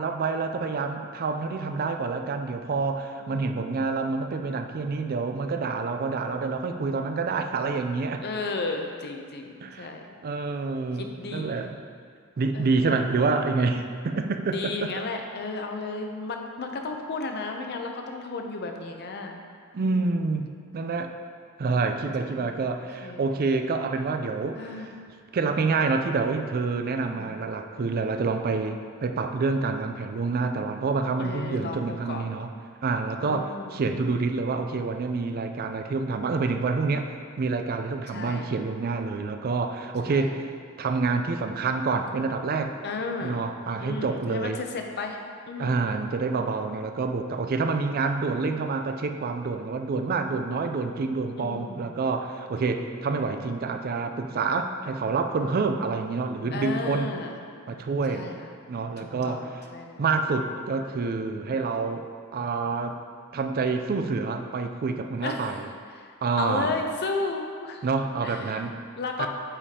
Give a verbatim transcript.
รับไว้แล้วก็พยายามทำเท่าที่ทำได้ก่อนแล้วกันเดี๋ยวพอมันเห็นผลงานเรามันไม่เป็นไปดังที่อันนี้เดี๋ยวมันก็ด่าเราพอด่าเราเดี๋ยวเราค่อยคุยตอนนั้นก็ได้อะไรอย่างเงี้ยเออจริงจริงใช่เออคิดดีนั่นแหละดีเอดีใช่ไหมหรือว่ายังไง ดีอย่างนั้นแหละเออเอาเลยมันมันก็ต้องพูดอะนะไม่งั้นเราก็ต้องทนอยู่แบบนี้นะอืมนั่นแหละเออคิดไปคิดมาก็โอเคโอเคก็เอาเป็นว่าเดี๋ยวอืมเคล็ดลับง่ายๆเนาะที่แบบว่าเธอแนะนำมาหลักๆคือแล้วเราจะลองไปไปปรับเรื่องการวางแผนล่วงหน้าแต่วันเพราะว่าบางครั้งเอมันยุ่งเหยิองจลองนบางครั้งอันดูก่อนนี้เนาะอ่าแล้วก็อืเขียน to do list เลยว่าโอเควันนี้มีรายการอะไรที่ต้องทำบ้างเออไปถึงวันพรุ่งนี้มีรายการอะไรที่ต้องทำใช่บ้างเขียนล่วงหน้าเลยแล้วก็โอเคใช่ทำงานที่สำคัญก่อนเป็นระดับแรกเออเนาะอ่าอืให้มจบเลให้มันย เสร็จๆไปอืมอ่าจะได้เบาๆเนี่ยแล้วก็บวกกับโอเคถ้ามันมีงานด่วนเร่งเข้ามาก็เช็คความด่วนกันว่าด่วนมากด่วนน้อยด่วนจริงด่วนปลอมอืมแล้วก็โอเคถ้าไม่ไหวจริงก็อาจจะปรึกษาให้เขารับคนเพิ่มอะไรอย่างเงี้ยเนาะหรือเดึงคนออมาช่วยใช่เนาะแล้วก็ถูกต้องใช่เลยมากสุดก็คือให้เราอ่าทำใจสู้เสือไปคุยกับหัวหน้าฝ่ายอ่าเอาเลยสู้เนาะเอาแบบนั้นแล้วก็อ่ะ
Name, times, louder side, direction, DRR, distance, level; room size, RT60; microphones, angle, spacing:
voice 1, 0.0-8.2 9.6-9.9 10.2-11.8 12.4-14.9 19.7-20.5 20.7-21.1 21.6-24.7 25.3-32.5 32.8-37.1 37.4-40.5 40.8-42.7 43.2-44.6 45.6-57.1 57.7-58.3 58.7-59.6 60.0-62.1 62.3-63.0 63.3-65.7 66.2-66.7 67.8-68.8 69.2-69.3, right 4 dB, 45° right, 6 dB, 0.4 m, -27 dB
voice 2, 3.2-3.8 8.2-10.1 11.0-11.6 12.5-13.0 14.5-19.4 19.8-20.0 22.2-22.6 23.0-23.2 24.6-24.9 27.0-27.4 31.2-32.2 33.2-33.7 38.1-38.5 40.0-40.3 42.8-43.4 43.8-45.2 45.5-45.8 51.4-52.0 56.5-57.4 58.1-58.5 59.2-59.4 59.7-60.0 65.2-65.5 66.0-67.9 68.2-68.7 69.0-69.3, left 3 dB, 50° left, 3 dB, 0.6 m, -34 dB
8.6 x 4.9 x 2.8 m, 2.1 s
head